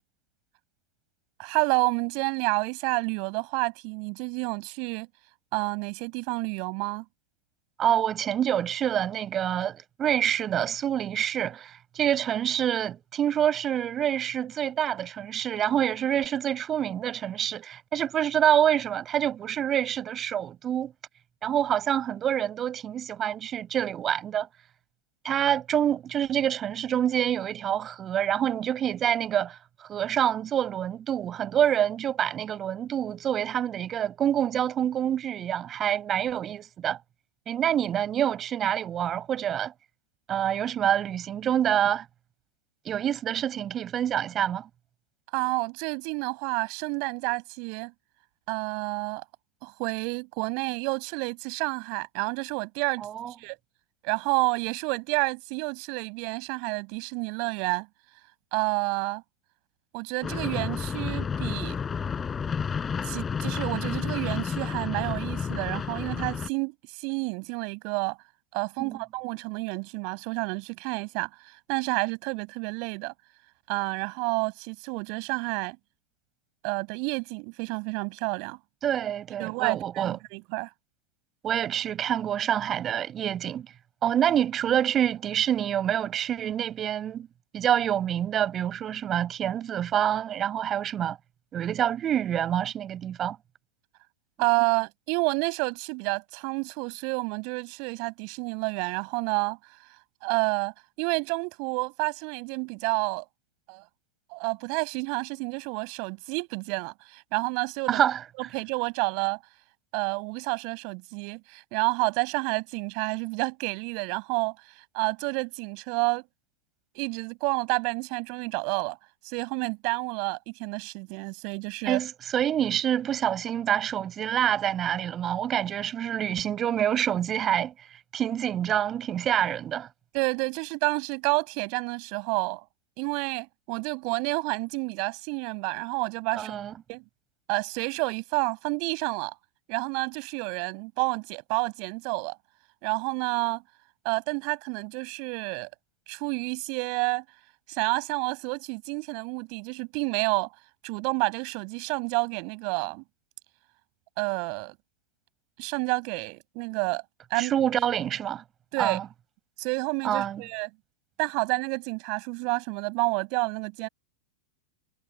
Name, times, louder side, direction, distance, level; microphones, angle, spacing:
voice 1, 1.4-5.1 5.5-7.0 45.3-47.9 48.5-49.2 49.6-53.6 54.0-57.9 58.5-59.2 59.9-61.8 63.0-68.2 68.5-71.3 71.7-73.1 73.7-75.8 76.6-78.6 79.4-80.7 94.4-99.6 100.2-103.2 103.7-103.8 104.3-108.0 108.5-109.4 109.9-114.5 114.9-116.2 116.9-119.0 119.2-122.0 130.1-132.6 133.0-136.6 136.9-137.0 137.5-139.3 139.7-142.4 142.8-143.6 144.0-145.7 146.1-147.2 147.7-150.5 150.8-153.0 154.2-154.7 155.6-157.0 157.3-157.5 158.7-159.0 159.6-160.7 161.2-163.9, right 39 dB, 45° right, 7.8 m, -29 dB
voice 2, 7.8-20.9 21.4-24.5 25.2-37.0 37.5-39.7 40.3-42.1 42.8-44.7 53.0-53.3 68.8-69.0 78.8-80.2 81.4-83.7 84.0-87.3 87.5-91.2 91.5-93.4 107.9-108.2 121.9-129.9 136.3-136.7 157.3-158.4 158.8-159.0 160.0-160.4, right 10 dB, 25° right, 7.8 m, -27 dB
sound 1, 60.2-66.5, left 6 dB, 20° left, 7.4 m, -31 dB
figure-of-eight pair, 90°, 0 cm